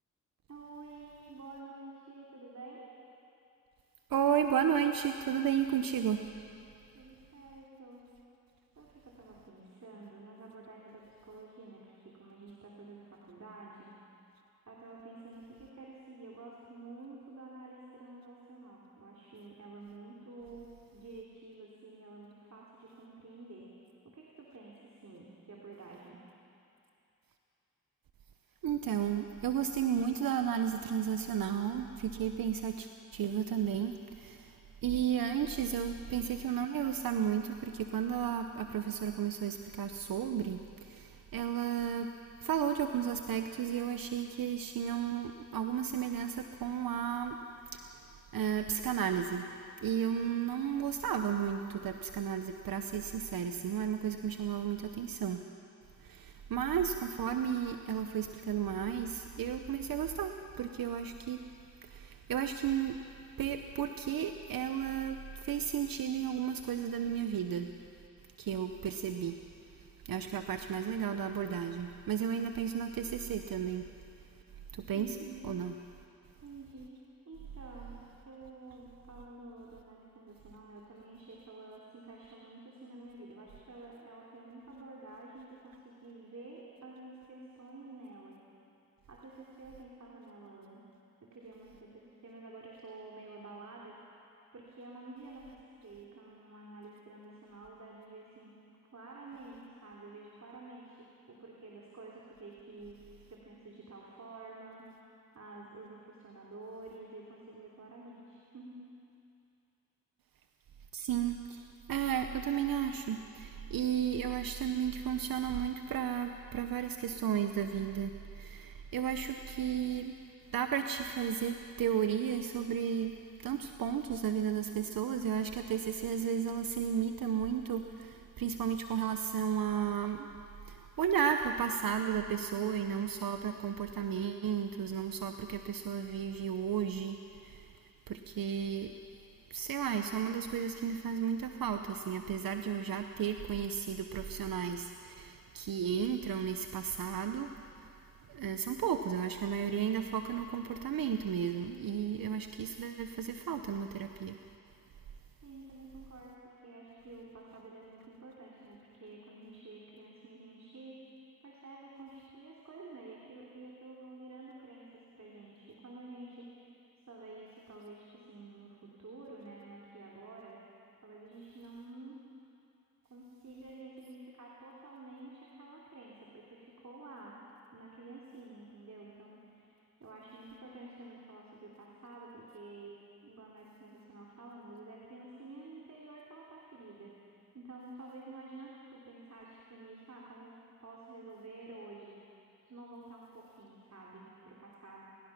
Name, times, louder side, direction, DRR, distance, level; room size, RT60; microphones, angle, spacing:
voice 1, 0.5-2.9 6.9-8.0 8.8-13.9 14.7-23.7 24.0-26.2 74.9-75.6 76.4-88.4 89.1-90.8 91.2-94.0 94.5-98.6 98.9-104.9 105.3-108.9 155.4-161.1 161.4-166.5 167.1-170.6 171.0-172.2 173.1-177.4 177.7-183.0 183.2-192.2 192.7-195.1, right 3 dB, 50° right, -4 dB, 3.3 m, -50 dB
voice 2, 4.1-6.2 28.6-34.6 34.8-42.1 42.4-47.4 47.7-48.0 48.3-49.5 49.8-55.4 56.0-61.4 61.8-62.9 63.4-67.7 68.4-69.4 70.0-73.9 74.7-75.2 75.4-75.7 110.9-120.1 120.5-123.1 123.4-130.3 130.7-137.7 138.1-138.9 139.5-147.5 148.3-154.4, right 9 dB, 75° right, 7 dB, 0.9 m, -33 dB
29.0 x 16.5 x 5.9 m, 2.6 s
cardioid pair, 50°, 35 cm